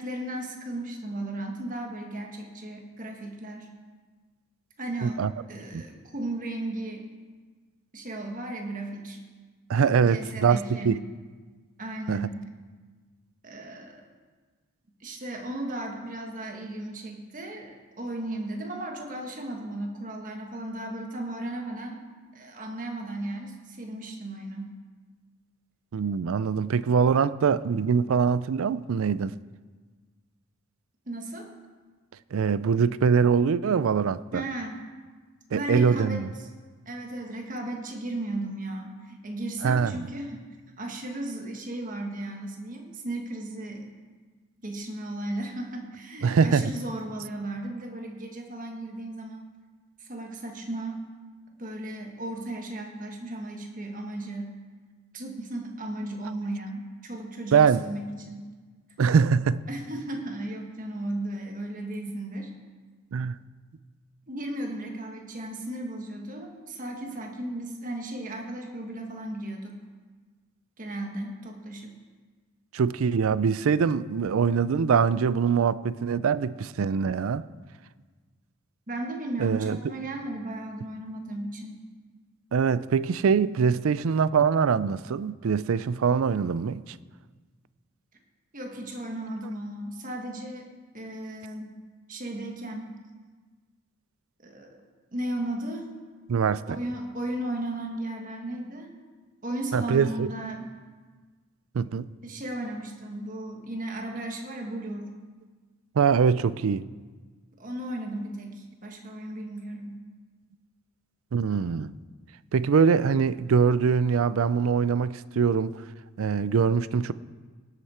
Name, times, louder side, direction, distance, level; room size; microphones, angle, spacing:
voice 1, 0.0-3.7 4.8-7.1 7.9-9.2 10.0-11.0 11.8-12.4 13.4-14.1 15.0-22.0 22.3-24.8 31.1-31.5 34.3-34.8 35.5-36.5 36.8-40.4 40.8-43.9 44.6-49.4 50.0-51.0 51.6-54.6 55.1-58.5 59.7-62.5 64.3-69.8 70.8-72.0 78.9-81.8 88.5-90.6 90.9-91.8 92.1-92.9 94.4-94.8 95.1-95.9 96.7-98.9 99.4-100.7 102.2-105.1 107.6-110.0, right 1 dB, 40° right, 1.5 m, -35 dB
voice 2, 9.7-11.0 12.1-12.3 25.9-29.3 32.3-34.4 35.5-36.3 39.6-40.1 46.2-46.7 57.5-57.8 59.0-59.6 63.1-63.4 72.7-77.4 79.4-79.8 82.5-87.0 96.3-96.8 99.7-100.3 101.7-102.1 106.0-106.8 111.3-111.9 112.5-115.7 116.2-117.1, right 6 dB, 70° right, 0.4 m, -23 dB
18.0 x 8.2 x 4.3 m
head